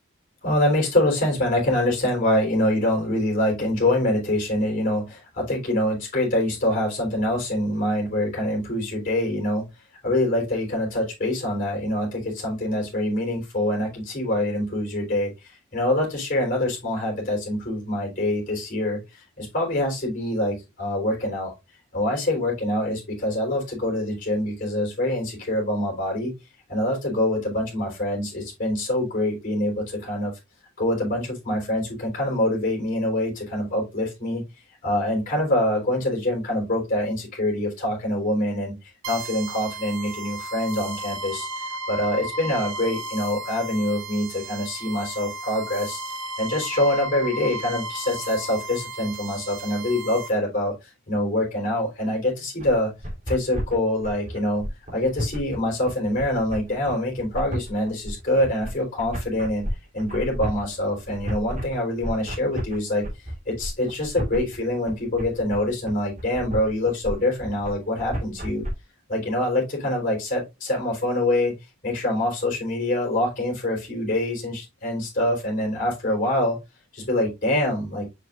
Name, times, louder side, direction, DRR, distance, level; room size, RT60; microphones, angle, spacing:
voice 1, 0.4-9.7 10.0-21.5 21.9-26.3 26.7-30.3 30.8-34.4 34.8-38.8 39.1-41.5 41.9-46.0 46.4-50.7 51.1-52.9 53.3-54.6 54.9-59.6 59.9-63.1 63.5-68.7 69.1-71.5 71.8-76.6 76.9-78.1, left 1 dB, 35° left, 0 dB, 3.7 m, -25 dB
sound 1, 39.0-50.3, right 2 dB, 60° right, 1.2 m, -34 dB
sound 2, 52.6-68.7, equal, 35° right, 3.1 m, -33 dB
7.0 x 5.7 x 2.4 m, 0.21 s
head